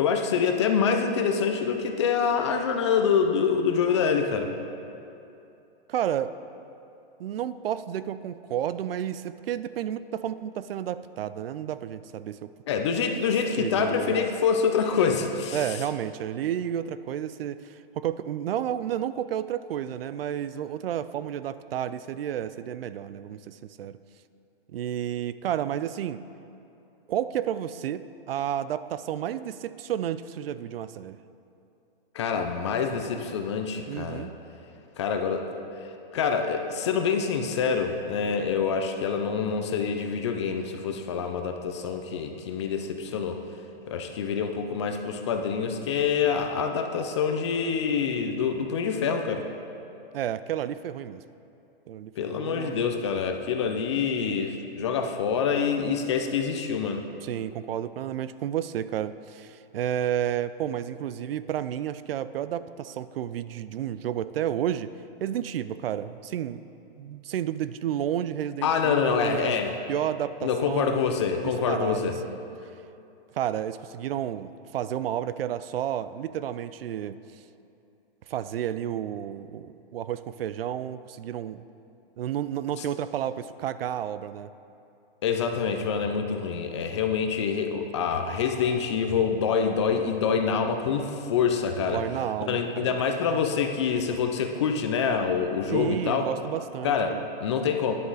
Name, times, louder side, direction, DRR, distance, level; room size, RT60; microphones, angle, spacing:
voice 1, 0.0-4.5 12.7-15.8 32.1-34.3 35.0-35.5 36.1-43.4 43.9-49.4 52.2-57.1 68.6-69.7 70.4-72.2 85.2-92.0 92.5-96.3 96.8-97.9, left 6 dB, 30° left, 6 dB, 0.5 m, -26 dB
voice 2, 5.9-6.3 7.2-12.5 13.6-14.2 15.5-24.0 24.7-26.2 27.1-31.2 33.9-34.3 50.1-51.2 51.9-52.9 57.2-64.9 65.2-66.6 67.0-69.5 69.9-72.4 73.3-77.2 78.3-81.6 82.2-84.5 91.9-93.0 95.7-97.2, right 10 dB, 70° right, 14 dB, 0.4 m, -31 dB
10.5 x 7.9 x 4.0 m, 2.7 s
hypercardioid pair, 160°, 30 cm